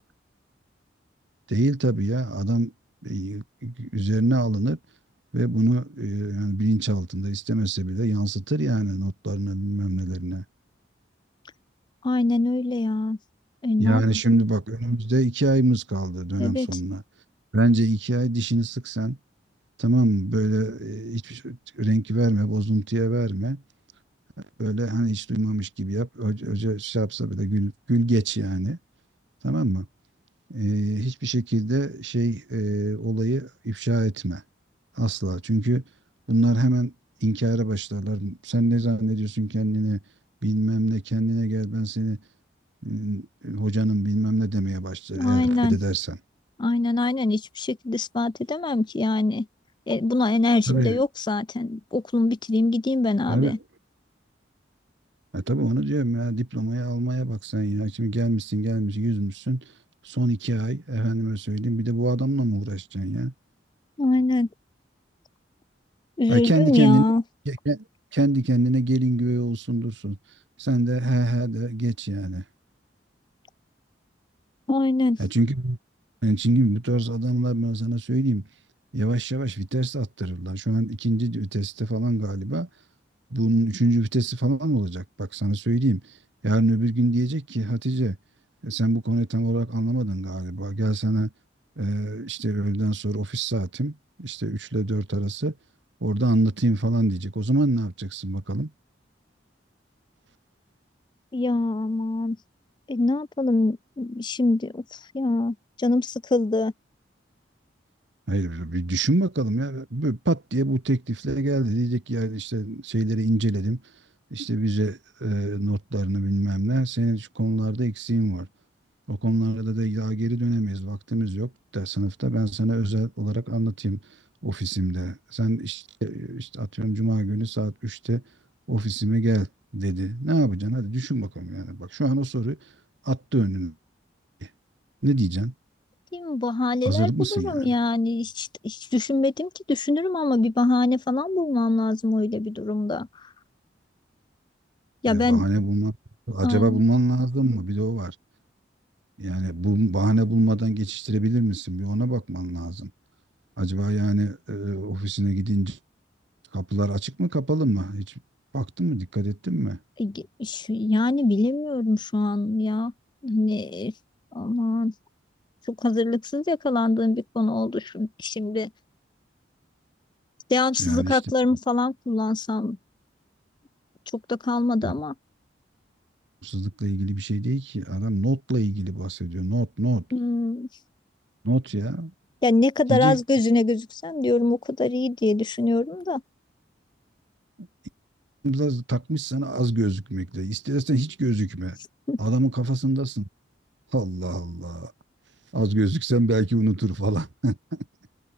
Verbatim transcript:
Değil tabii ya. Adam e, üzerine alınır ve bunu e, yani bilinç altında istemese bile yansıtır yani notlarına bilmem nelerine. Aynen öyle ya. E, ne Yani yap- şimdi bak önümüzde iki ayımız kaldı dönem Evet. sonuna. Bence iki ay dişini sık sen. Tamam mı? Böyle e, hiçbir şey- renk verme, bozuntuya verme. Böyle hani hiç duymamış gibi yap. Hoca, hoca şey yapsa bile gül, gül geç yani. Tamam mı? E, hiçbir şekilde şey e, olayı ifşa etme. Asla. Çünkü bunlar hemen inkara başlarlar. Sen ne zannediyorsun kendini bilmem ne kendine gel ben seni e, hocanın bilmem ne demeye başlar eğer Aynen. reddedersen. Aynen aynen hiçbir şekilde ispat edemem ki yani. E, buna enerjim de Tabii, yok zaten. Okulumu bitireyim gideyim ben tabii. abi. E tabii onu diyorum ya diplomayı almaya bak sen ya. Şimdi gelmişsin gelmişsin yüzmüşsün. Son iki ay efendime söyleyeyim bir de bu adamla mı uğraşacaksın ya? Aynen. Ha, kendi Üzüldüm kendine ya. ke- kendi kendine gelin güvey olsun dursun. Sen de he he de geç yani. Aynen. Ya çünkü yani çünkü bu tarz adamlar ben sana söyleyeyim yavaş yavaş vites attırırlar. Şu an ikinci viteste falan galiba. Bunun üçüncü vitesi falan olacak. Bak sana söyleyeyim. Yarın öbür gün diyecek ki Hatice e, sen bu konuyu tam olarak anlamadın galiba. Gel sana e, işte öğleden sonra ofis saatim işte üç ile dört arası orada anlatayım falan diyecek. O zaman ne yapacaksın bakalım? Ya aman. E, ne yapalım şimdi? Of ya. Canım sıkıldı. Hayır bir düşün bakalım ya. Böyle pat diye bu teklifle geldi. Diyecek ki yani işte şeyleri inceledim. İşte vize e, notlarını bilmem ne. Senin şu konularda eksiğin var. O konularda da ya geri dönemeyiz. Vaktimiz yok der sınıfta. Ben sana özel olarak anlatayım ofisimde. Sen işte, işte atıyorum Cuma günü saat üçte ofisime gel dedi. Ne yapacaksın? Hadi düşün bakalım yani. Bak şu an o soru attı önüne. Ne diyeceksin? Değil mi? Bahaneler Hazır mısın bulurum yani? yani. Hiç, hiç düşünmedim ki düşünürüm ama bir bahane falan bulmam lazım öyle bir durumda. Ya Ya ben bahane bulman, acaba aynen. bulman lazım mı? Bir de o var. Yani bu bahane bulmadan geçiştirebilir misin? Bir ona bakman lazım. Acaba yani e, ofisine gidince kapılar açık mı kapalı mı? Hiç baktın mı? Dikkat ettin mi? E, ge- şu- yani bilemiyorum şu an ya. Hani aman çok hazırlıksız yakalandığım bir konu oldu şu, şimdi. Yani Devamsızlık işte haklarımı falan kullansam çok da kalmadı ama hırsızlıkla ilgili bir şey değil ki. Adam notla ilgili bahsediyor. Not, not. hmm, Not ya. ya ne kadar az Diyecek gözüne gözüksem diyorum o kadar iyi diye düşünüyorum da. biraz takmış sana az gözükmekle. İstersen hiç gözükme. Adamın kafasındasın. Allah Allah. Az gözüksen belki unutur falan.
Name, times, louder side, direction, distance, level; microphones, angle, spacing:
voice 1, 1.5-2.7 3.0-4.8 5.3-10.4 13.8-17.0 17.5-19.2 19.8-23.6 24.6-28.8 29.4-29.9 30.5-34.4 35.0-35.8 36.3-36.9 37.2-40.0 40.4-42.2 42.8-46.2 50.7-51.0 53.3-53.5 55.3-59.6 60.0-63.3 66.3-67.0 67.4-67.8 68.1-70.2 70.6-72.4 75.2-75.8 76.2-78.4 78.9-82.7 83.3-86.0 86.4-88.2 88.6-91.3 91.8-95.5 96.0-98.7 108.3-113.8 114.3-118.5 119.1-124.0 124.4-128.2 128.7-132.6 133.0-133.7 135.0-135.5 136.8-137.7 145.1-145.9 146.3-148.1 149.2-152.9 153.6-155.8 156.5-158.1 158.5-159.8 170.8-171.2 174.8-174.9 176.4-180.0 181.4-182.1 182.9-183.2 188.4-191.8 192.2-193.3 193.9-194.9 195.5-197.8, right 1 dB, 90° right, 1.6 m, -25 dB
voice 2, 12.0-13.2 13.6-14.0 16.4-16.8 45.2-45.8 46.6-49.5 49.9-53.6 64.0-64.5 66.2-67.2 74.7-75.2 101.3-102.4 102.9-106.7 136.1-143.1 145.0-145.4 146.4-146.8 160.0-162.9 163.2-163.9 164.3-164.9 165.7-168.7 170.5-172.8 174.3-175.1 180.1-180.7 182.4-186.2 192.1-192.2, left 2 dB, 25° left, 0.4 m, -24 dB
head